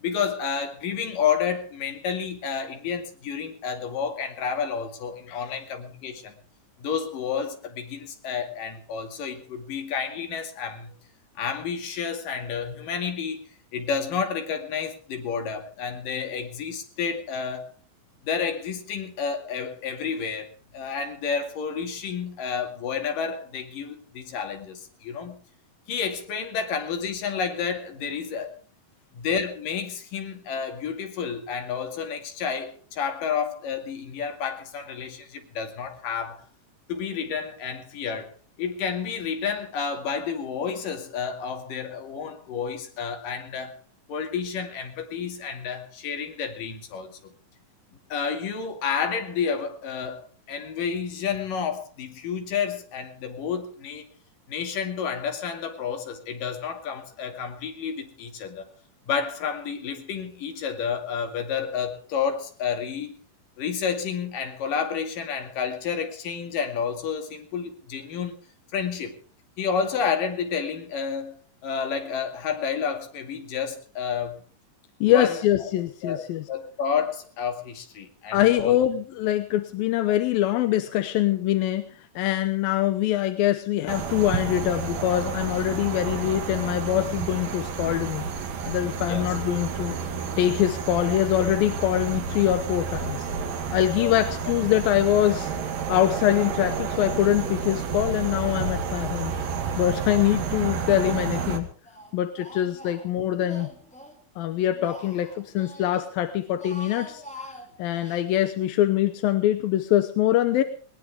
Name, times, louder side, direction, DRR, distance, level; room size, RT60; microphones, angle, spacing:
voice 1, 0.0-6.3 6.8-10.9 11.4-13.4 13.7-17.7 18.2-20.5 20.7-25.4 25.9-28.5 29.1-36.5 36.9-38.3 38.6-43.8 44.1-47.2 48.1-50.2 50.5-54.1 54.5-58.6 59.1-63.2 63.6-68.4 68.7-69.1 69.6-71.4 71.6-74.4 75.0-75.4 76.0-78.8 89.0-89.3 94.0-94.1, left 6 dB, 70° left, 5 dB, 4.0 m, -30 dB
voice 2, 75.0-76.4 78.3-88.2 88.6-90.0 90.4-93.3 93.7-95.5 95.9-99.3 99.8-101.7 102.1-103.7 104.4-107.2 107.8-110.6, left 12 dB, 90° left, 9 dB, 2.7 m, -24 dB
sound 1, 83.9-101.6, right 6 dB, 75° right, 3.9 m, -30 dB
Speech, 100.4-101.1 101.4-104.2 104.6-106.1 106.4-108.2, equal, ahead, 2.7 m, -45 dB
20.0 x 19.0 x 3.6 m, 0.42 s
omnidirectional pair, 4.0 m